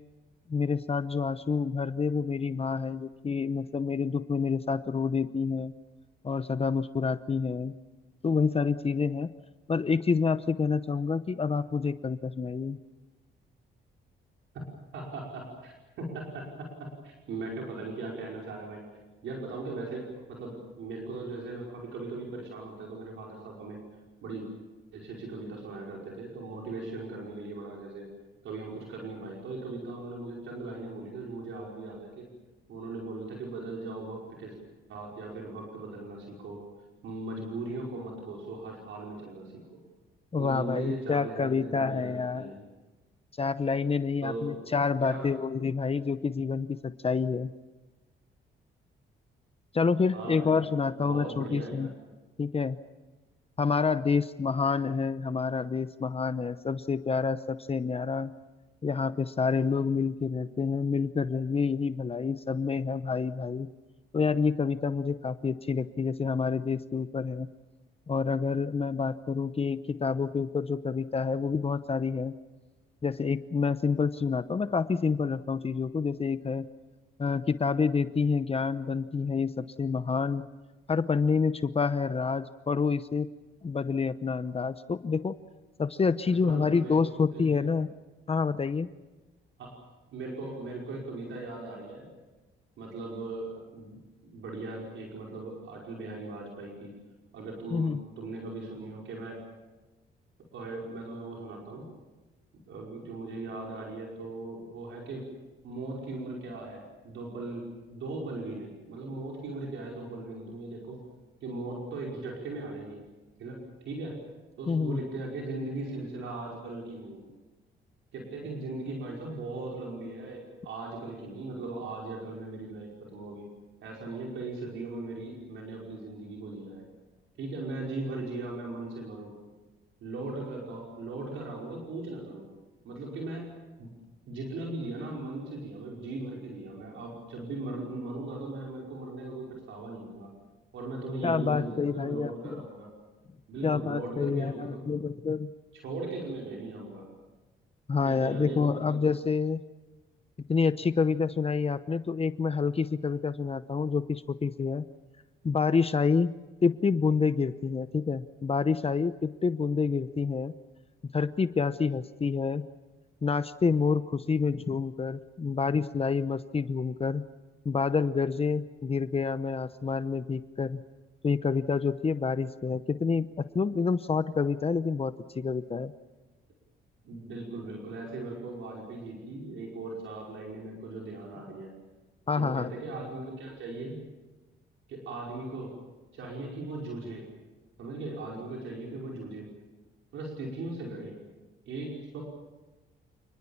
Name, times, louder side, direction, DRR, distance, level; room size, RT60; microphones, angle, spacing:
voice 1, 0.5-5.7 6.2-7.8 8.2-9.3 9.7-12.8 40.3-42.5 43.4-47.5 49.7-51.9 52.4-52.8 53.6-58.3 58.8-63.7 64.1-67.5 68.1-72.3 73.0-76.7 77.2-80.5 80.9-83.3 83.6-85.3 85.8-87.9 88.3-88.9 97.7-98.0 114.7-115.0 141.2-142.6 143.6-145.5 147.9-149.6 150.5-154.9 155.4-156.3 156.6-160.5 161.1-162.6 163.2-167.2 167.6-170.8 171.2-175.9 182.3-182.7, left 5 dB, 30° left, 12 dB, 0.9 m, -28 dB
voice 2, 14.9-18.8 19.2-23.8 24.2-24.5 24.9-28.1 28.4-32.3 32.7-34.6 34.9-36.6 37.0-39.8 40.3-42.6 44.2-44.7 45.0-45.4 50.1-51.9 86.3-87.5 89.6-89.7 90.1-92.1 92.8-96.9 97.3-99.4 100.5-101.9 102.7-105.3 105.6-111.0 111.4-113.0 113.4-114.2 114.6-117.2 118.1-123.4 123.8-126.9 127.4-129.3 130.0-132.5 132.8-133.9 134.3-140.3 140.7-142.9 143.5-144.9 145.7-147.1 148.0-149.0 177.0-181.7 182.3-184.0 184.9-185.7 186.1-187.3 187.8-189.5 190.1-191.2 191.7-192.2, right 2 dB, 80° right, -2 dB, 5.4 m, -39 dB
28.5 x 20.5 x 7.2 m, 1.2 s
cardioid pair, 90°, 20 cm